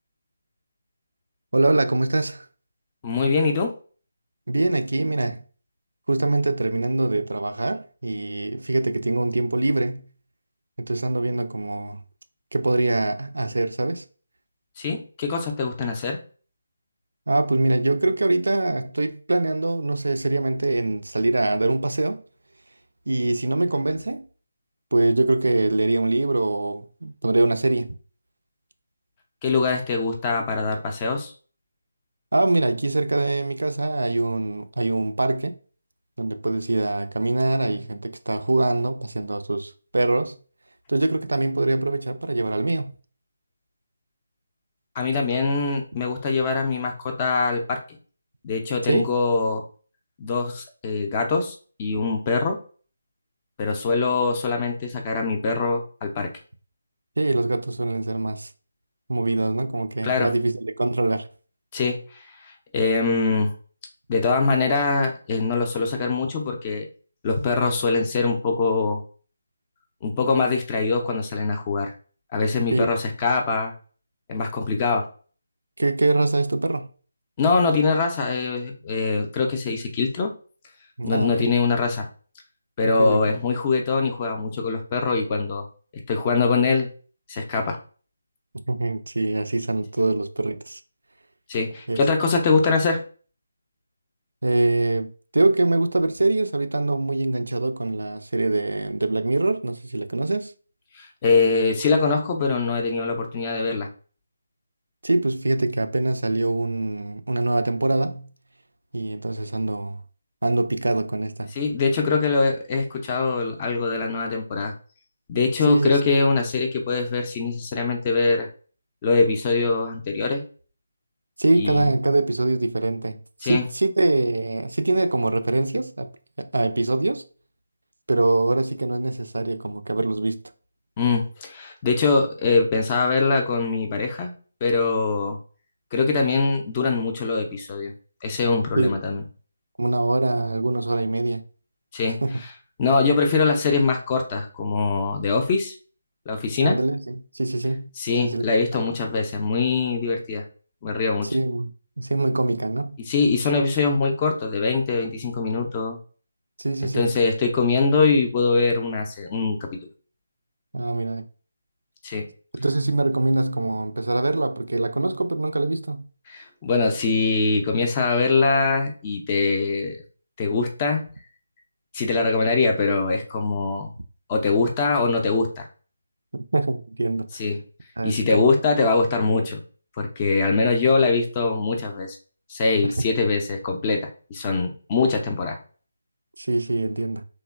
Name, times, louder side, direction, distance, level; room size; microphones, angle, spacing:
voice 1, 1.5-2.5 4.5-5.4 6.1-10.1 10.8-12.0 12.5-14.0 17.3-22.2 23.1-24.3 24.9-28.0 32.3-35.5 36.2-40.4 40.9-42.9 48.9-49.1 57.2-58.5 59.1-61.3 72.7-73.0 75.8-76.9 81.0-81.5 82.8-83.3 88.5-90.8 91.9-92.0 94.4-100.5 105.0-108.3 108.9-110.0 110.4-111.5 115.7-116.1 121.4-126.1 126.4-127.2 128.1-130.4 138.8-139.0 139.8-141.4 142.2-142.4 146.6-147.9 148.2-148.5 151.3-151.7 152.0-153.0 156.6-157.2 160.7-161.3 162.6-166.1 176.3-177.4 178.0-178.5 182.8-182.9 186.4-187.2, right 2 dB, 85° right, 0.3 m, -23 dB
voice 2, 3.0-3.7 14.8-16.2 29.4-31.3 45.0-47.8 48.4-49.6 50.2-52.6 53.6-56.3 60.0-60.3 61.7-62.0 62.7-63.5 64.1-66.9 67.2-69.0 70.0-71.9 72.3-73.7 74.3-75.0 77.4-80.3 81.0-82.1 82.8-85.6 86.1-86.9 87.3-87.8 91.5-93.0 101.0-103.9 111.5-114.7 115.3-118.5 119.0-120.4 121.6-121.9 123.4-123.6 131.0-134.3 134.6-135.4 135.9-137.9 138.2-139.2 141.9-142.2 142.8-145.7 146.3-146.8 148.0-150.4 150.8-151.3 153.0-156.0 156.9-159.8 162.0-162.3 166.3-170.0 170.4-171.0 171.9-173.9 174.3-175.7 177.4-177.6 178.0-179.6 180.0-182.2 182.5-185.6, left 4 dB, 25° left, 0.4 m, -23 dB
3.2 x 2.1 x 2.3 m
figure-of-eight pair, 165°, 0 cm